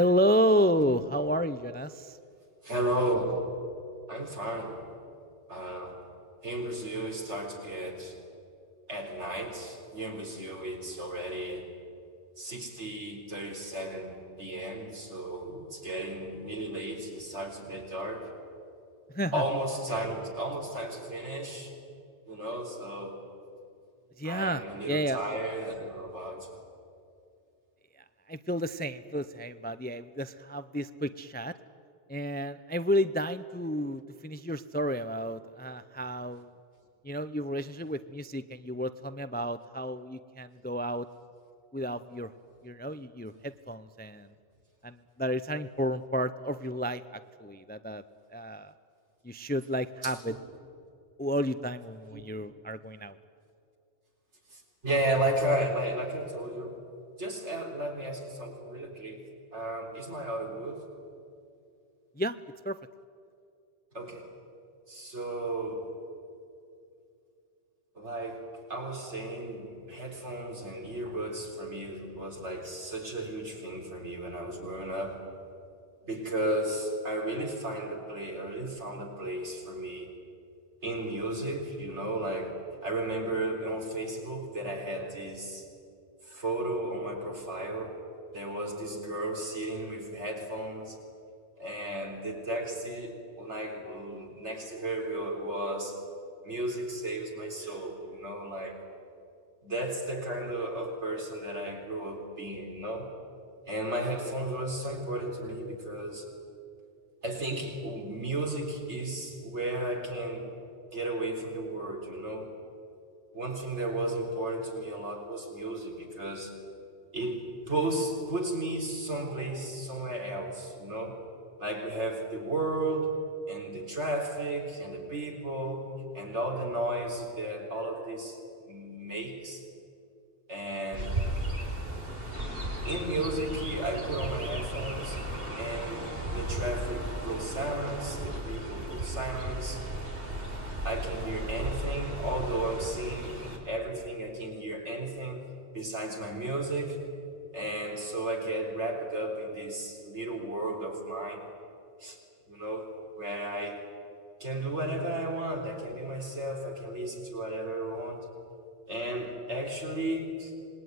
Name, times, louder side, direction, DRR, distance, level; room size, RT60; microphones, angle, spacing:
voice 1, 0.0-2.2 19.1-19.4 24.2-25.4 28.3-31.5 32.1-36.5 37.0-41.1 41.7-42.3 42.6-44.3 44.8-48.0 48.3-48.7 49.2-50.3 51.2-53.2 62.2-62.8, equal, 15° left, 13 dB, 0.3 m, -31 dB
voice 2, 2.6-3.4 4.1-4.8 5.5-6.0 6.4-8.1 8.9-11.7 12.4-18.3 19.3-21.7 22.3-23.2 24.2-26.6 50.0-50.4 52.1-52.2 54.5-56.8 57.2-59.2 59.5-60.8 63.9-64.3 64.9-65.9 67.9-75.2 76.0-80.1 80.8-82.5 82.8-85.7 86.2-88.0 88.3-91.0 91.6-96.0 96.4-98.8 99.6-103.1 103.6-106.3 107.2-110.5 110.9-112.5 113.3-116.5 117.1-121.2 121.6-123.1 123.5-128.4 128.7-129.6 130.5-131.2 132.8-135.2 135.6-139.8 140.8-143.4 143.6-145.4 145.7-147.0 147.5-151.5 152.0-152.2 152.5-153.8 154.4-158.3 158.9-160.5, right 1 dB, 85° right, 1 dB, 4.3 m, -34 dB
Chirp tweet, 130.9-143.6, right 1 dB, 55° right, 3.9 m, -35 dB
26.5 x 20.5 x 9.4 m, 2.5 s
omnidirectional pair, 1.2 m